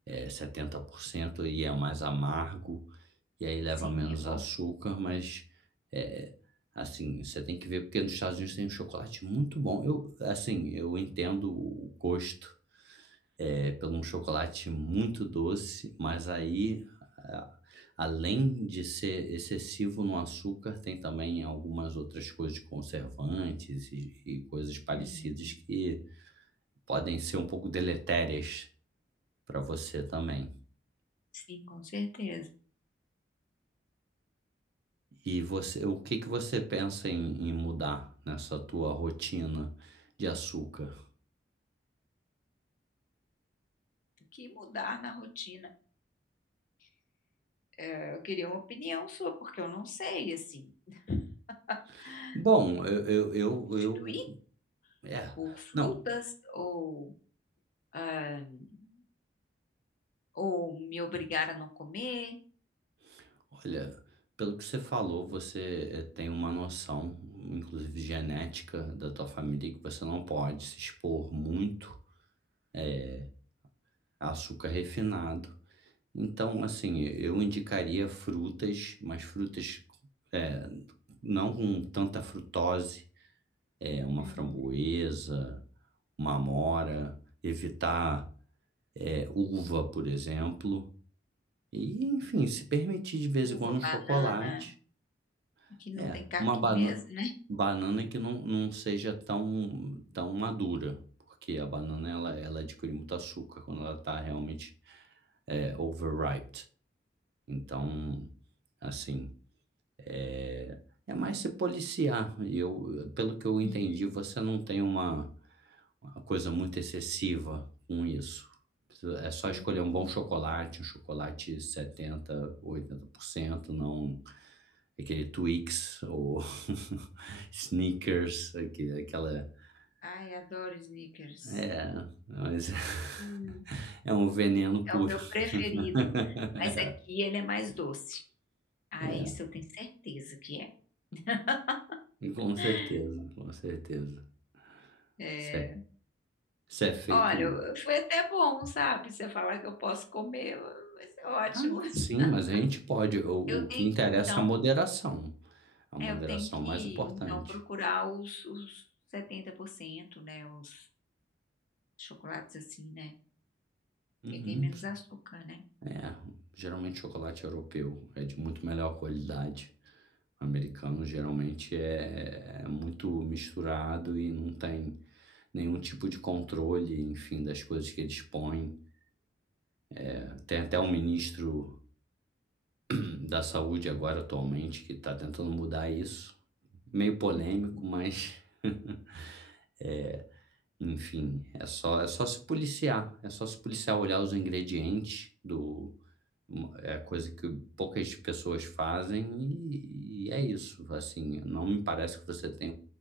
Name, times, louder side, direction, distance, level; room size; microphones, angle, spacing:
voice 1, 0.1-2.8 3.4-5.4 5.9-6.3 6.8-12.5 12.8-13.1 13.4-16.8 17.2-26.0 26.9-28.7 29.5-30.5 35.2-41.0 52.3-54.1 55.0-56.0 63.0-63.3 63.5-64.0 64.4-72.0 72.7-73.3 74.2-75.5 76.1-79.8 80.3-80.8 81.1-83.0 83.8-85.6 86.2-87.2 87.4-88.3 89.0-90.9 91.7-94.7 96.0-97.0 97.5-101.0 101.5-105.0 105.5-106.6 107.5-108.3 108.8-109.3 110.0-110.8 111.1-115.3 116.0-118.5 119.0-124.5 125.0-129.7 131.4-136.9 139.0-139.4 142.2-144.2 144.6-144.9 145.4-145.7 146.7-147.6 151.5-155.3 155.9-157.6 164.2-164.8 165.8-169.7 170.4-178.7 179.9-181.8 182.9-186.3 186.9-190.2 190.8-195.9 196.5-202.7, right 3 dB, 65° right, 0.4 m, -34 dB
voice 2, 3.8-4.4 24.9-25.5 31.3-32.5 44.3-45.7 47.8-51.2 51.7-52.4 54.0-54.2 55.4-57.1 57.9-59.0 60.3-62.4 84.2-84.7 93.4-94.7 95.8-97.3 113.6-114.1 119.5-120.1 130.0-131.6 133.2-133.7 134.9-136.1 136.6-138.2 138.9-140.7 141.1-141.6 142.6-143.2 145.2-145.8 147.1-151.9 152.2-152.3 153.5-154.5 156.0-158.8 159.1-160.9 162.0-163.1 164.5-165.0 165.3-165.6 187.3-187.8, left 4 dB, 45° left, 0.4 m, -36 dB
3.5 x 2.4 x 2.4 m
head